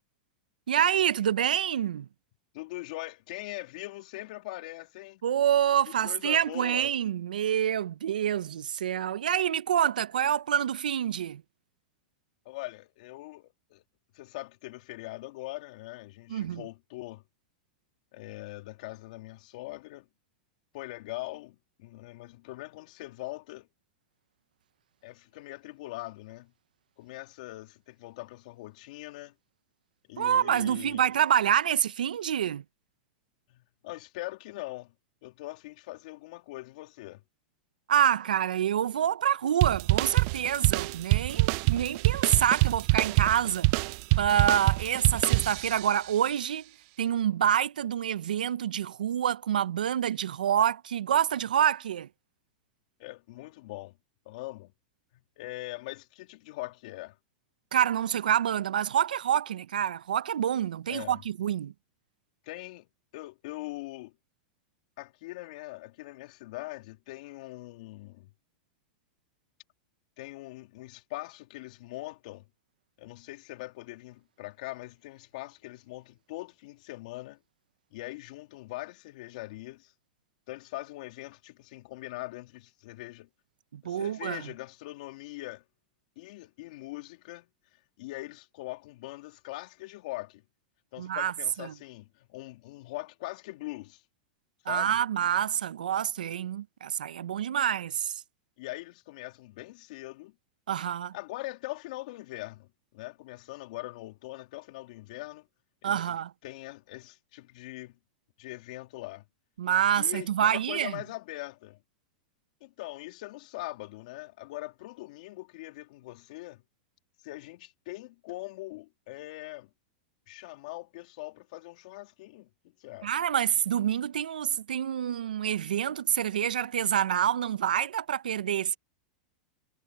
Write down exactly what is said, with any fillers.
E aí, tudo bem? Tudo jóia. Quem é vivo sempre aparece, hein? Pô, Que faz coisa tempo, boa. hein? Meu Deus do céu. E aí, me conta, qual é o plano do finde? Olha, eu. Você sabe que teve o feriado agora, né? A gente Uhum. voltou é, da casa da minha sogra. Foi legal, né? Mas o problema é quando você volta, é, fica meio atribulado, né? Começa, você tem que voltar para sua rotina Pô, mas no fim, vai e. trabalhar nesse finde? Não, espero que não. Eu tô a fim de fazer alguma coisa. E você? Ah, cara, eu vou pra rua, com certeza. Nem, nem pensar que eu vou ficar em casa. Ah, essa sexta-feira, agora, hoje, tem um baita de um evento de rua com uma banda de rock. Gosta de rock? É muito bom. Amo. É, mas que tipo de rock é? Cara, não sei qual é a banda, mas rock é rock, né, cara? Rock é bom, não tem É, rock ruim. tem. Eu, eu aqui na minha, aqui na minha cidade tem um, tem um, um espaço que eles montam. Eu não sei se você vai poder vir para cá, mas tem um espaço que eles montam todo fim de semana e aí juntam várias cervejarias. Então eles fazem um evento tipo assim combinado entre cerveja, cerveja, Boa. gastronomia e, e música. E aí eles colocam bandas clássicas de rock. Então você pode pensar Massa. assim, um, um rock quase que blues, Ah, sabe? massa. Gosto, hein? Essa aí é bom demais. E aí eles começam bem cedo. Aham, Agora é até o final do inverno, né? Começando agora no outono, até o final do inverno, eles aham. têm esse tipo de, de evento lá. Massa. E tu E é vai uma coisa ir? mais aberta. Então, isso é no sábado, né? Agora, para o domingo, eu queria ver com você se a gente tem como é, chamar o pessoal para fazer um churrasquinho. O que você acha? Cara, mas domingo tem um, tem um evento de cerveja artesanal, não vai dar pra perder esse.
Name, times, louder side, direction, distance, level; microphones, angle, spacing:
voice 1, 0.7-2.1 5.2-11.4 16.3-16.6 30.2-32.6 37.9-43.7 44.2-46.6 47.0-52.1 57.7-61.7 83.7-84.4 91.0-91.3 91.6-91.7 94.7-98.1 100.7-101.1 105.8-106.3 109.6-110.9 123.0-128.8, right 9 dB, 90° right, 0.7 m, -27 dB
voice 2, 2.5-5.2 5.9-6.9 12.4-13.8 14.1-17.2 18.1-20.1 20.7-23.7 25.0-26.5 27.0-29.4 30.1-31.1 33.5-34.9 35.2-37.2 53.0-54.0 54.2-54.7 55.1-57.2 60.9-61.2 62.4-64.2 65.0-68.3 70.2-72.5 73.0-77.4 77.9-79.9 80.5-83.3 83.8-85.7 86.2-90.4 90.9-94.1 94.6-95.0 98.6-100.4 101.1-105.5 105.8-106.2 106.4-108.0 108.4-109.3 109.9-111.8 112.6-116.6 117.2-119.7 120.3-122.5 122.8-123.1, left 20 dB, 65° left, 2.9 m, -42 dB
sound 1, 39.6-46.0, right 28 dB, 50° right, 0.4 m, -25 dB
hypercardioid pair, 120°, 5 cm